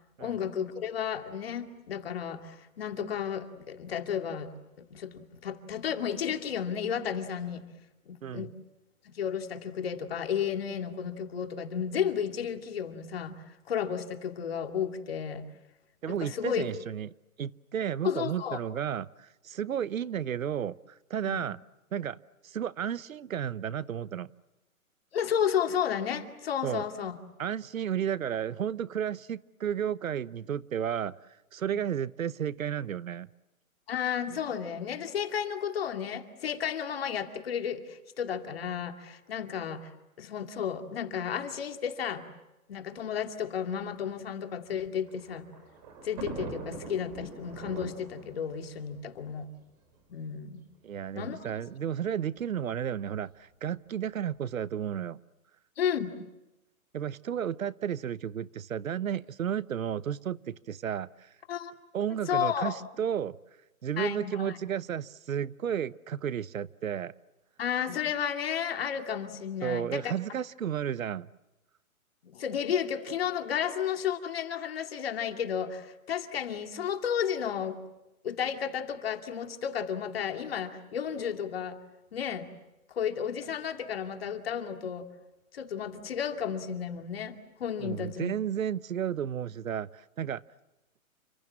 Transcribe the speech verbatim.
音楽、これはね、だから、なんとか、例えば、ちょっと、た、例えば、もう一流企業のね、岩谷さんに、うん、書き下ろした曲でとか、エーエヌエー のこの曲をとかって、全部一流企業のさ、コラボした曲が多くて、僕行ったじゃん、一緒に。行って、僕が思ったのが、すごいいいんだけど、ただ、なんか、すごい安心感だなと思ったの。そうそうそうだね。そうそうそう。安心売りだから、本当クラシック業界にとっては、それが絶対正解なんだよね。ああ、そうだよね。正解のことをね、正解のままやってくれる人だから、なんか、そう、そう、なんか安心してさ、なんか友達とかママ友さんとか連れてってさ、連れてってっていうか好きだった人も感動してたけど、一緒に行った子も。うん。いや、でもさ、でもそれができるのもあれだよね。ほら、楽器だからこそだと思うのよ。うん。やっぱ人が歌ったりする曲ってさ、だんだんその人も年取ってきてさ、音楽の歌詞と自分の気持ちがさ、すっごい隔離しちゃって。ああ、それはね、あるかもしれない。そう、だから恥ずかしくもあるじゃん。そう、デビュー曲、昨日のガラスの少年の話じゃないけど、確かにその当時の歌い方とか気持ちとかとまた今よんじゅうとかね、こうやっておじさんになってからまた歌うのと、ちょっとまた違うかもしれないもんね、本人たち。全然違うと思うしさ、なんか、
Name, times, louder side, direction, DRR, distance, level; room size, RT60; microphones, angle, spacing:
voice 1, 0.2-4.5 4.9-7.6 8.1-8.5 9.1-13.3 13.7-15.5 16.1-16.7 18.0-18.6 21.2-21.4 25.1-27.1 31.7-31.8 33.9-39.9 40.2-42.3 42.7-45.5 46.0-49.5 50.1-50.6 51.2-51.5 55.8-56.1 61.5-61.7 62.3-62.7 64.0-64.6 67.6-70.1 72.2-77.8 78.2-81.8 82.1-82.5 82.9-85.1 85.5-88.3, left 8 dB, 45° left, 6 dB, 2.4 m, -32 dB
voice 2, 16.0-17.1 17.4-20.8 21.1-21.6 21.9-22.2 22.4-24.3 26.6-26.8 27.4-31.2 31.5-33.3 50.8-55.2 56.9-61.3 61.9-63.4 63.8-67.1 69.6-71.3 87.8-90.4, right 9 dB, 70° right, 19 dB, 0.9 m, -33 dB
Thunder, 44.7-50.0 50.9-51.0 51.2-51.3 52.4-52.7, right 3 dB, 30° right, 4.6 m, -43 dB
29.5 x 26.5 x 7.4 m, 0.96 s
hypercardioid pair, 170°, 42 cm